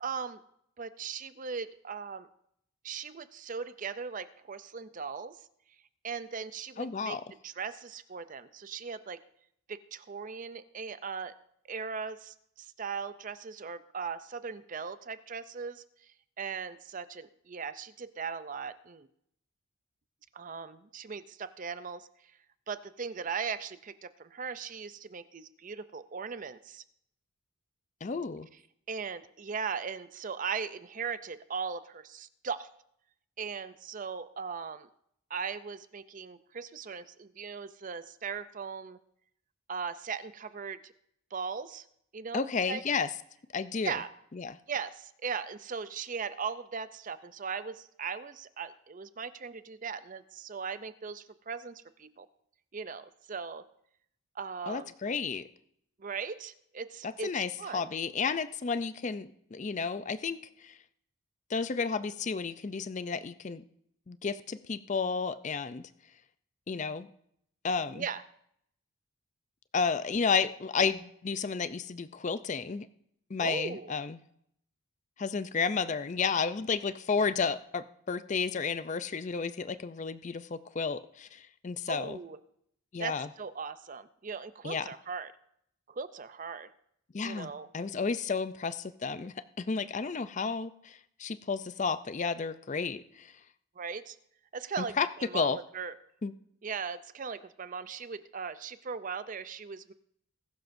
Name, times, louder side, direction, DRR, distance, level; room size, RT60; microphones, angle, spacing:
voice 1, 0.0-0.4 0.8-2.3 2.8-5.4 6.0-7.2 7.4-9.2 9.7-11.3 11.7-15.8 16.4-19.1 20.3-22.1 22.7-26.8 28.9-32.7 33.4-34.9 35.3-39.0 39.7-40.9 41.3-41.8 42.1-42.8 43.8-44.1 44.7-52.3 52.7-53.6 54.4-54.9 56.0-57.8 67.9-68.2 73.4-73.9 81.9-82.4 83.0-85.3 85.9-86.7 87.2-87.7 93.8-94.2 94.5-95.9 96.6-99.9, right 5 dB, 35° right, 13 dB, 0.5 m, -38 dB
voice 2, 6.8-7.2 28.0-28.5 42.3-43.1 43.5-44.0 44.4-44.6 54.7-55.4 57.0-60.8 61.5-63.6 64.1-65.9 66.7-67.1 67.6-68.1 69.7-72.9 73.3-74.2 75.2-82.2 82.9-83.3 84.6-84.9 87.1-93.3 94.8-95.1 95.3-95.6 96.2-96.3, left 5 dB, 35° left, 13 dB, 0.4 m, -32 dB
21.0 x 12.0 x 2.6 m, 0.70 s
head